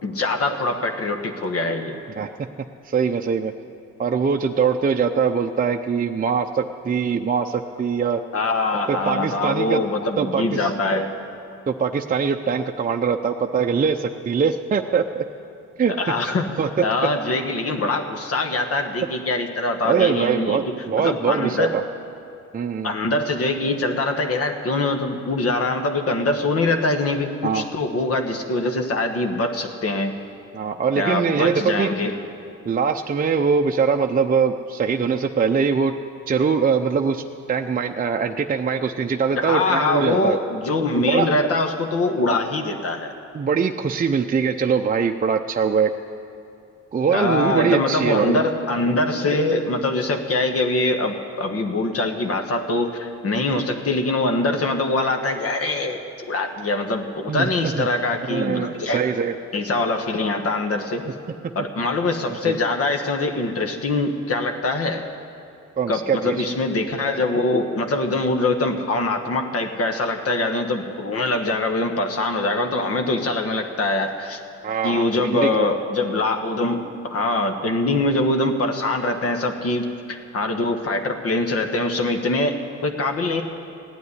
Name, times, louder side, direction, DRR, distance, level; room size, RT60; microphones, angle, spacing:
voice 1, 0.0-2.0 8.3-11.1 15.9-16.5 16.8-21.7 22.8-30.1 31.0-32.1 39.4-43.1 47.1-59.0 59.5-61.0 61.5-65.0 65.9-74.4 74.8-83.4, left 2 dB, 50° left, 5 dB, 1.3 m, -23 dB
voice 2, 2.8-3.5 4.0-8.2 8.9-9.8 10.2-10.7 11.7-15.2 15.8-15.9 16.6-16.9 19.8-21.8 22.5-22.9 27.4-27.7 30.5-31.9 32.7-35.9 36.3-40.4 40.9-41.3 43.3-45.9 46.9-48.4 57.3-57.9 58.3-59.4 62.4-62.5 65.8-66.4 74.6-75.7, right 6 dB, 30° right, 4 dB, 0.6 m, -22 dB
16.0 x 9.4 x 9.7 m, 2.6 s
cardioid pair, 90°, 30 cm